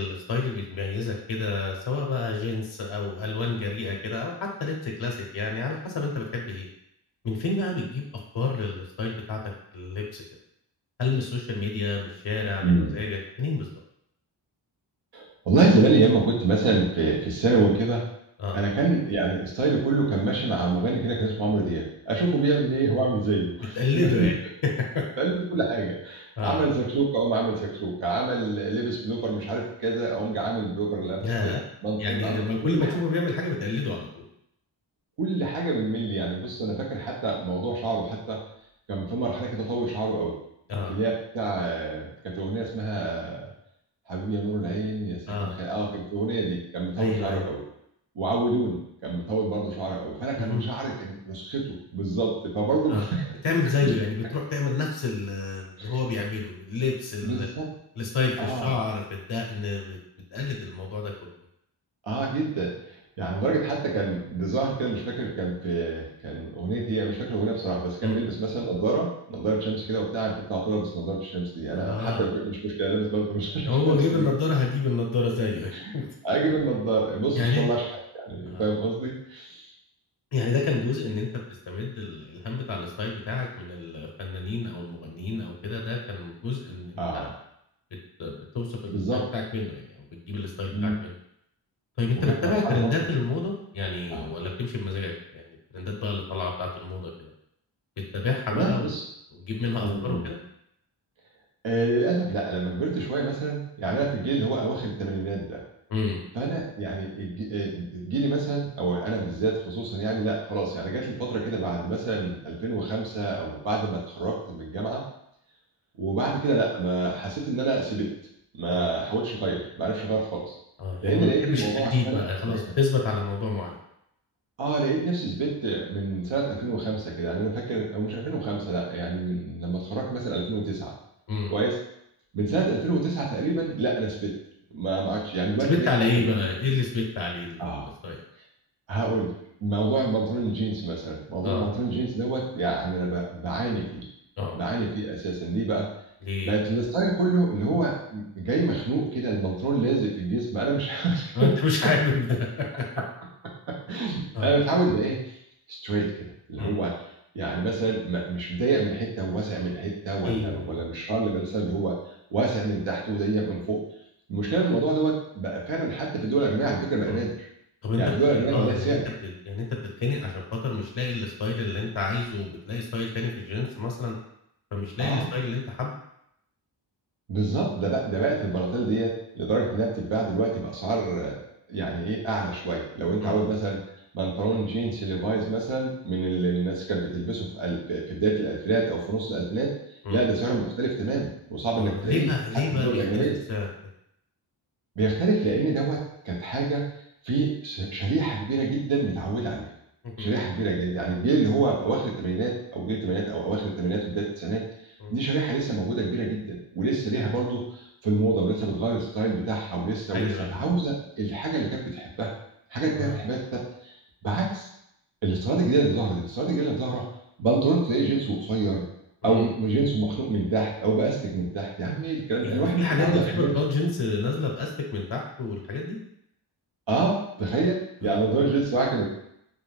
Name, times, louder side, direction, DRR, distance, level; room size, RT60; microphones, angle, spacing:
voice 1, 0.0-4.3 4.6-6.7 7.2-8.1 8.3-9.4 9.7-10.0 11.0-13.7 18.4-18.6 23.8-24.3 24.8-25.0 26.4-26.6 31.2-31.6 32.0-34.2 40.7-40.9 45.3-45.6 47.0-47.4 50.4-50.6 52.9-53.1 53.4-57.5 58.0-60.0 60.3-61.3 68.0-68.2 71.7-72.2 73.7-76.1 77.3-77.7 78.5-78.6 80.3-81.3 81.7-87.3 88.2-91.1 92.0-97.3 98.1-99.0 99.3-100.4 105.9-106.2 118.7-118.8 120.8-123.8 131.3-131.5 135.6-138.2 141.4-141.7 144.4-144.6 146.2-146.5 151.3-152.8 154.3-154.5 156.6-156.7 160.2-160.8 167.1-167.2 167.8-168.0 168.3-169.7 170.0-174.2 174.7-175.9 183.2-183.4 190.1-190.2 191.8-193.2 193.5-193.7 200.0-200.3 205.0-205.1 210.1-210.6 213.0-213.2 219.2-219.5 222.4-226.0 228.0-228.2, left 4 dB, 60° left, 0 dB, 0.5 m, -28 dB
voice 2, 12.6-12.9 15.1-18.0 18.5-24.3 25.2-31.5 31.8-32.9 35.2-38.4 38.9-40.3 40.9-43.5 44.1-47.6 48.2-53.3 53.8-53.9 55.8-56.0 57.2-57.7 58.4-58.8 62.1-62.7 63.2-74.3 75.7-75.8 76.2-77.9 78.1-79.7 87.0-87.3 88.9-89.2 90.7-91.0 92.2-92.9 94.1-94.3 98.5-99.0 99.8-100.3 101.6-105.6 106.3-115.0 116.0-118.1 118.5-120.5 121.0-122.6 124.6-130.9 131.5-131.8 132.3-134.3 134.7-135.9 136.1-136.5 137.6-137.9 138.9-139.3 139.6-144.0 144.5-145.9 146.4-151.5 151.8-151.9 153.7-155.4 155.7-156.9 157.3-162.0 162.3-163.8 164.3-167.3 168.0-169.1 175.0-175.3 177.3-181.4 181.7-183.8 184.1-189.7 190.1-192.3 192.7-193.4 195.0-196.9 197.2-199.7 200.2-204.7 205.1-212.3 212.7-213.9 214.2-214.7 215.2-217.0 217.4-218.8 219.2-223.5 226.9-229.0, right 3 dB, 80° right, -2 dB, 0.7 m, -27 dB
2.4 x 2.2 x 3.2 m, 0.74 s
wide cardioid pair, 95°, 45 cm